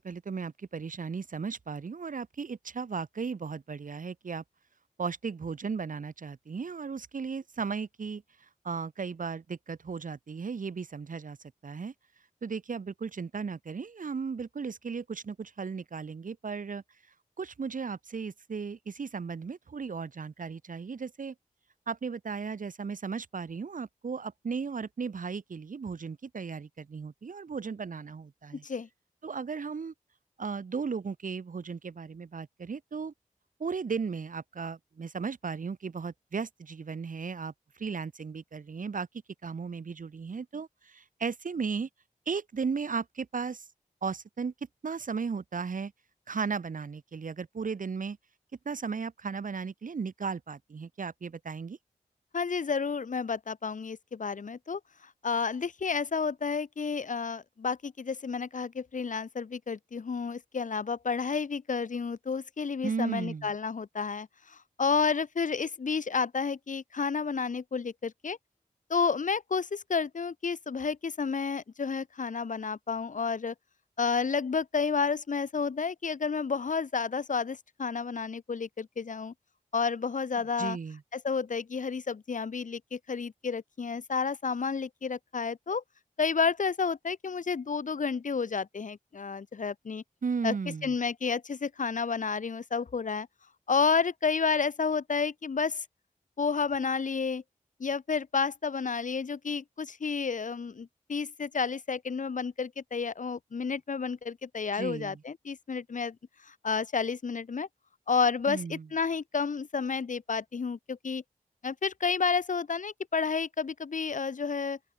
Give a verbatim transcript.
पहले तो मैं आपकी परेशानी समझ पा रही हूँ और आपकी इच्छा वाक़ई बहुत बढ़िया है कि आप पौष्टिक भोजन बनाना चाहती हैं और उसके लिए समय की अ, कई बार दिक्कत हो जाती है, ये भी समझा जा सकता है। तो देखिए, आप बिल्कुल चिंता ना करें, हम बिल्कुल इसके लिए कुछ न कुछ हल निकालेंगे, पर कुछ मुझे आपसे इससे इसी संबंध में थोड़ी और जानकारी चाहिए। जैसे आपने बताया, जैसा मैं समझ पा रही हूँ, आपको अपने और अपने भाई के लिए भोजन की तैयारी करनी होती है और भोजन बनाना होता है। जी। तो अगर हम अ, दो लोगों के भोजन के बारे में बात करें, तो पूरे दिन में आपका, मैं समझ पा रही हूँ कि बहुत व्यस्त जीवन है, आप फ्रीलांसिंग भी कर रही हैं, बाकी के कामों में भी जुड़ी हैं। तो ऐसे में एक दिन में आपके पास औसतन कितना समय होता है खाना बनाने के लिए? अगर पूरे दिन में कितना समय आप खाना बनाने के लिए निकाल पाती हैं? क्या आप ये बताएँगी? हाँ जी, ज़रूर मैं बता पाऊँगी इसके बारे में। तो अ, देखिए ऐसा होता है कि अ, बाकी की जैसे मैंने कहा कि फ्रीलांसर भी करती हूँ, इसके अलावा पढ़ाई भी कर रही हूँ, तो उसके लिए भी समय हुँ। निकालना होता है। और फिर इस बीच आता है कि खाना बनाने को लेकर के, तो मैं कोशिश करती हूँ कि सुबह के समय जो है खाना बना पाऊँ और अ, लगभग कई बार उसमें ऐसा होता है कि अगर मैं बहुत ज़्यादा स्वादिष्ट खाना बनाने को लेकर के जाऊँ और बहुत ज़्यादा जी। ऐसा होता है कि हरी सब्जियाँ भी लेके खरीद के रखी हैं, सारा सामान लेके रखा है, तो कई बार तो ऐसा होता है कि मुझे दो दो घंटे हो जाते हैं अ, जो है अपनी अ, किचन हुँ। में कि अच्छे से खाना बना रही हूँ, सब हो रहा है। और कई बार ऐसा होता है कि बस पोहा बना लिए या फिर पास्ता बना लिए जो कि कुछ ही अम, तीस से चालीस सेकंड में बन कर के तैया ओ मिनट में बन कर के तैयार हो जी। जाते हैं, तीस मिनट में अ, चालीस मिनट में। और बस हुँ। इतना ही कम समय दे पाती हूँ क्योंकि अ, फिर कई बार ऐसा होता है ना कि पढ़ाई कभी-कभी अ, जो है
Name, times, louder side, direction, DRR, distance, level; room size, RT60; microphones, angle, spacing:
voice 1, 0.0-4.4 5.0-8.2 8.6-11.4 11.6-11.9 12.4-16.8 17.4-21.3 21.9-28.6 29.2-29.9 30.4-33.1 33.6-39.1 39.4-41.9 42.3-43.6 44.0-44.5 44.8-45.9 46.3-48.2 48.7-51.8 62.8-63.5 80.6-81.0 90.2-90.9 104.7-105.2 108.5-108.9, right 5 dB, 75° right, 2.2 m, -35 dB
voice 2, 52.3-54.8 55.2-68.4 68.9-73.5 74.0-79.3 79.7-80.8 81.1-85.8 86.2-90.0 90.4-90.5 90.8-93.3 93.7-95.8 96.4-97.4 97.8-106.1 106.4-107.7 108.1-111.2 111.6-114.8, left 5 dB, 65° left, 1.4 m, -31 dB
open air
wide cardioid pair, 70°, 14 cm